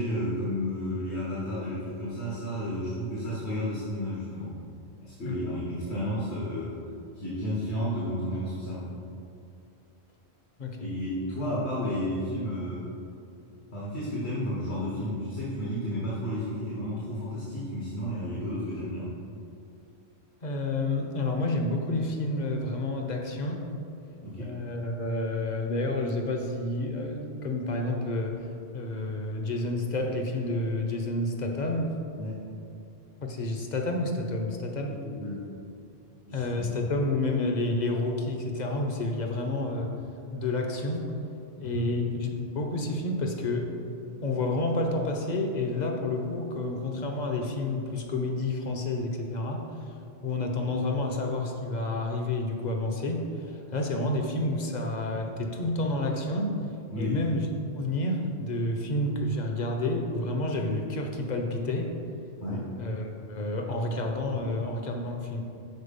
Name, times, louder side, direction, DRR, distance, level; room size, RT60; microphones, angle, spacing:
voice 1, 0.0-4.5 5.0-6.7 7.1-8.9 10.8-12.9 13.7-19.1 24.2-24.5 32.2-32.4 34.8-35.4 36.3-36.7 41.6-41.9 56.9-57.2 62.4-62.7, equal, 75° left, -7 dB, 1.6 m, -32 dB
voice 2, 20.4-23.7 24.4-28.4 28.7-31.9 33.2-34.9 36.3-39.9 40.3-41.1 41.6-43.7 44.2-49.7 50.2-56.5 57.0-57.5 57.8-62.0 62.8-65.4, left 2 dB, 45° left, 2 dB, 0.8 m, -29 dB
6.5 x 4.6 x 5.2 m, 2.5 s
omnidirectional pair, 1.1 m